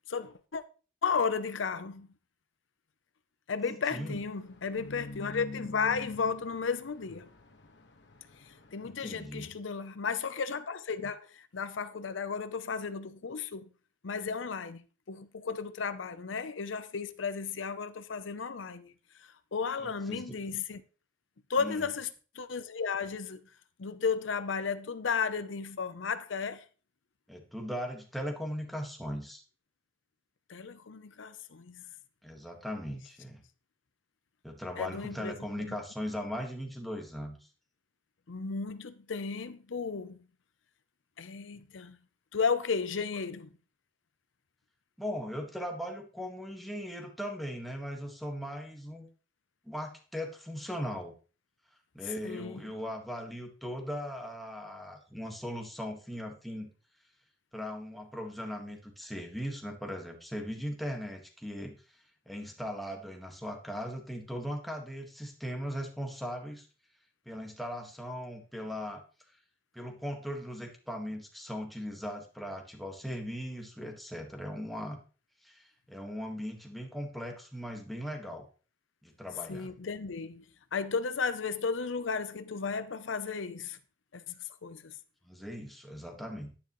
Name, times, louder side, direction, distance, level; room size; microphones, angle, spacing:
voice 1, 0.1-0.6 1.0-2.1 3.5-7.3 8.4-13.7 14.0-18.9 19.2-20.8 21.5-22.1 22.3-23.4 23.8-26.7 30.5-31.8 34.8-35.3 38.3-40.2 41.2-42.0 42.3-43.5 52.0-52.6 79.5-80.4 80.7-83.8 84.1-84.3 84.6-84.9, left 5 dB, 85° left, 0.6 m, -34 dB
voice 2, 3.6-4.2 8.8-9.5 19.8-20.4 21.6-21.8 27.3-29.4 32.2-33.4 34.4-37.4 45.0-49.1 49.6-51.1 51.9-56.7 57.5-66.7 67.2-69.0 69.7-75.0 75.4-78.5 79.0-79.7 85.2-86.5, equal, ahead, 1.6 m, -39 dB
sound 1, 3.9-8.8, left 2 dB, 65° left, 1.4 m, -45 dB
10.5 x 9.7 x 3.1 m
head